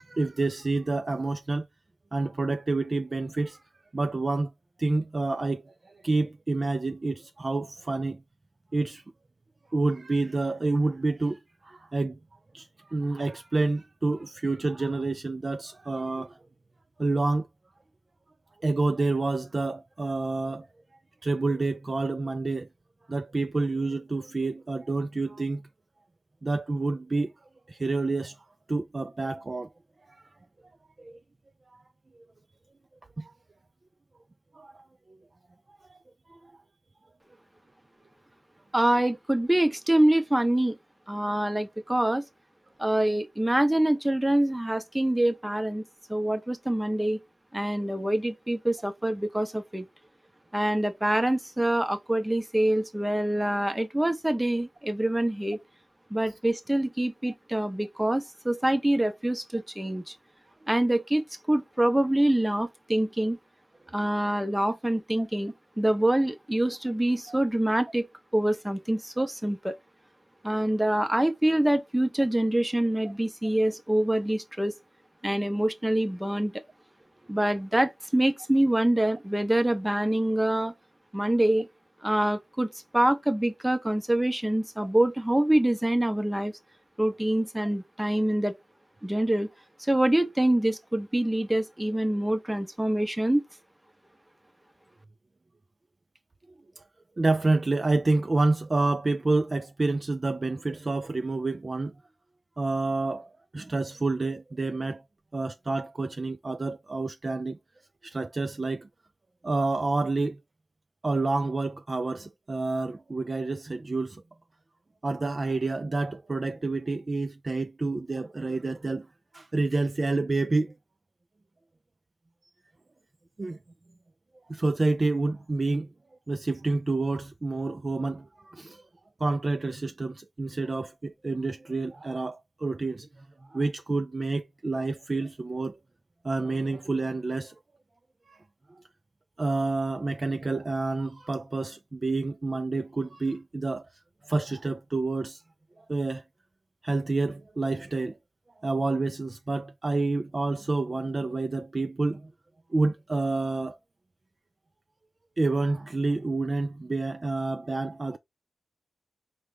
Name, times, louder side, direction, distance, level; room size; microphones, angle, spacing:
voice 1, 0.0-1.7 2.1-3.6 3.9-4.5 4.8-8.2 8.7-9.0 9.7-12.2 12.5-16.4 17.0-17.5 18.6-20.7 21.2-22.7 23.1-25.6 26.4-27.3 27.7-28.4 28.7-29.7 30.1-30.2 31.0-31.2 33.2-33.3 34.5-34.7 35.9-36.0 36.3-36.4 57.3-57.4 67.3-67.4 96.8-96.9 97.2-101.9 102.6-105.0 105.3-107.6 108.0-108.9 109.4-110.4 111.0-114.2 115.0-119.1 119.3-120.7 123.4-123.6 124.5-125.9 126.3-128.8 129.2-133.1 133.4-135.8 136.2-137.6 138.3-138.4 139.4-143.9 144.3-145.4 145.8-146.2 146.8-148.2 148.6-152.3 152.7-153.8 155.4-158.2, right 3 dB, 35° right, 0.3 m, -28 dB
voice 2, 38.7-40.8 41.1-42.2 42.8-45.8 46.1-47.2 47.5-49.9 50.5-55.6 56.1-60.1 60.7-63.4 63.9-68.1 68.3-69.7 70.4-74.7 75.2-76.5 77.3-80.7 81.1-81.7 82.0-82.7 82.9-86.5 87.0-88.5 89.0-89.5 89.8-93.4, right 1 dB, 10° right, 0.7 m, -25 dB
4.8 x 2.2 x 3.2 m
wide cardioid pair, 130°, 0 cm